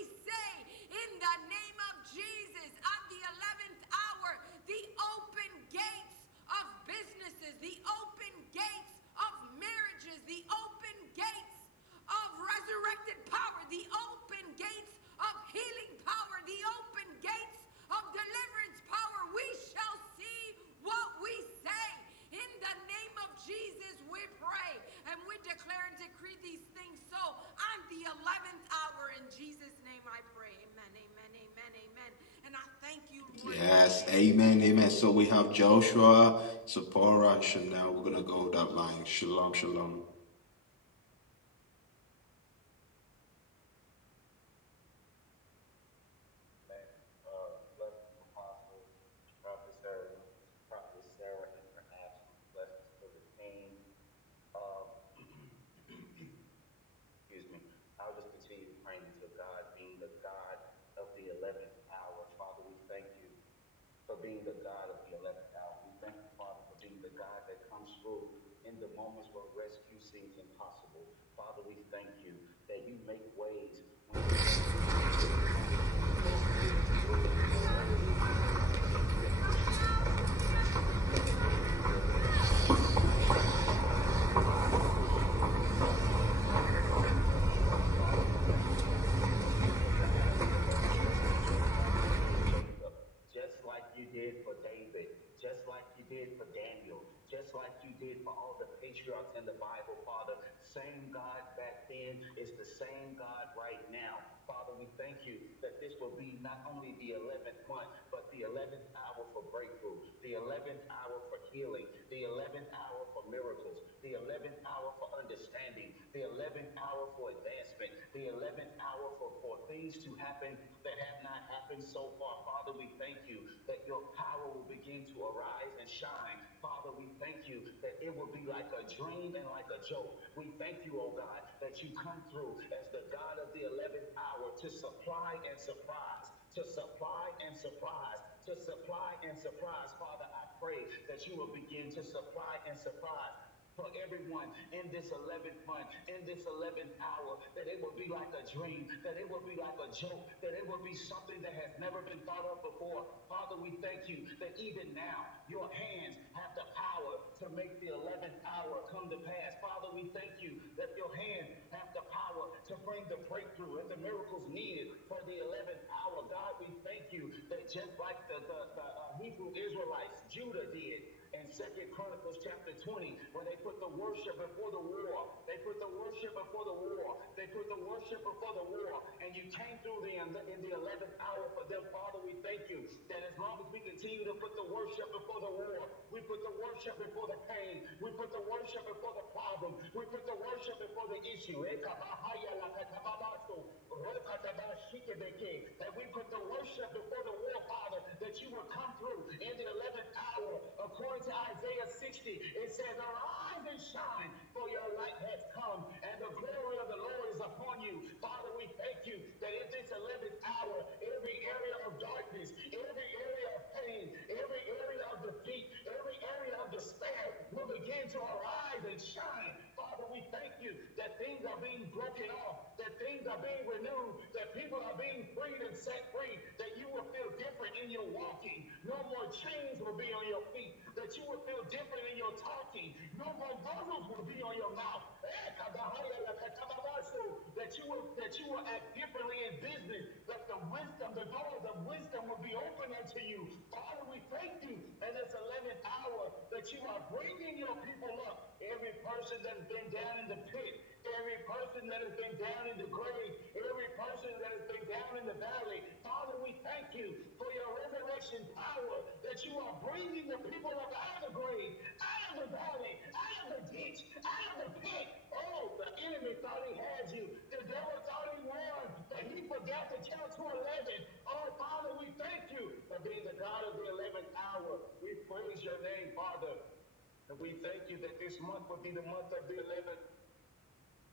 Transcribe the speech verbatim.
say in the name of Jesus, at the eleventh hour, the open gates of businesses, the open gates of marriages, the open gates of resurrected power, the open gates of healing power, the open gates of deliverance power. We shall see what we say. In the name of Jesus, we pray and we declare and decree these things so on the eleventh hour. In Jesus' name I pray. Amen, amen, amen, amen. And I thank you, Lord. Yes, amen, amen. So we have Joshua, Zipporah, Chanel. We're going to go that line. Shalom, shalom. Being the God of the eleventh hour. We thank you, Father, for being the God that comes through in the moments where rescue seems impossible. Father, we thank you that you make ways when did for David, just like you did for Daniel, just like you did for all the patriarchs in the Bible, Father. Same God back then is the same God right now. Father, we thank you that this will be not only the eleventh month, but the eleventh hour for breakthrough, the eleventh hour for healing, the eleventh hour for miracles, the eleventh hour for understanding, the eleventh hour for advancement, the eleventh hour for, for things to happen that have not happened so far. Father, we thank you that your power will begin to arise and shine. Father, we thank you that it will be like a dream and like a joke. We thank you, oh God, that you come through as the God of the eleventh hour to supply and surprise, to supply and surprise, to supply and surprise. Father, I pray that you will begin to supply and surprise for everyone in this eleventh month, in this eleventh hour, that it will be like a dream, that it will be like a joke, that it will be something that has never been thought of before. Father, we thank you that even now your hands have the power to make the eleventh hour come to pass. Father, we thank you that your hands have the power to bring the breakthrough and the miracles needed for the eleventh hour. God, we thank you that just like the, the, the uh, Hebrew Israelites, Judah did, in Second Chronicles chapter twenty, where they put the worship before the war. They put the worship before the war. They put the worship before the war. And you came through the, in the eleventh hour for them. Father, we thank you that as long as we continue to put the worship before the war, we put the worship before the pain, we put the worship before the problem, we put the worship before the issue. That we put the worship before the war, Father, that you will come through in the eleventh hour. According to Isaiah sixty, it says, arise and shine, for your light has come, and the glory of the Lord is upon you. Father, we thank you that in this eleventh hour, every area of darkness, every area of pain, every area of defeat, every area of despair will begin to arise and shine. Father, we thank you that things are being broken off, that things are being renewed, that people are being freed and set free, that you will feel different in your walking. No more chains will be on your feet, that you will feel different in your talking. No more muzzles will be on your mouth. That you will that you will act differently in business, that the wisdom, the doors of wisdom will be open unto you. Father, we thank you in this eleventh hour that you are bringing your people up. Every person that has been down in the pit, every person that has been down in the grave, every person that has been down in the valley. Father, we thank you for your resurrection power, that you are bringing the people up out of the grave, out of the valley, out of the ditch, out of the pit. Oh, the enemy thought he had you. The devil thought he won, but he forgot to count to eleven. Oh, Father, we thank you for being the God of the eleventh hour. We praise your name, Father. And we thank you that this month will be the month of the eleventh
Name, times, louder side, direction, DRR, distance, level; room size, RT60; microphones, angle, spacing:
voice 1, 0.0-8.8 9.1-11.5 11.9-34.1 34.6-34.9, right 5 dB, 80° right, 4 dB, 2.1 m, -42 dB
voice 2, 33.3-40.0, left 3 dB, 70° left, 5 dB, 2.2 m, -26 dB
voice 3, 47.2-48.8 49.4-50.2 50.7-52.1 52.5-52.7 53.0-53.7 54.5-55.5 55.9-56.3 57.3-57.6 58.0-60.6 61.0-63.3 64.1-68.3 68.6-71.1 71.4-72.4 72.7-73.8 74.1-81.0 81.2-84.2 84.5-85.6 85.9-89.0 89.4-92.9 93.3-95.1 95.4-97.0 97.3-104.2 104.5-120.6 120.8-143.3 143.8-153.0 153.3-193.6 193.9-248.3 248.6-276.6 277.3-280.0, left 1 dB, 25° left, 6 dB, 4.2 m, -45 dB
sound 1, 74.1-92.6, right 1 dB, 15° right, 1.9 m, -30 dB
21.0 x 18.5 x 8.3 m, 0.91 s
head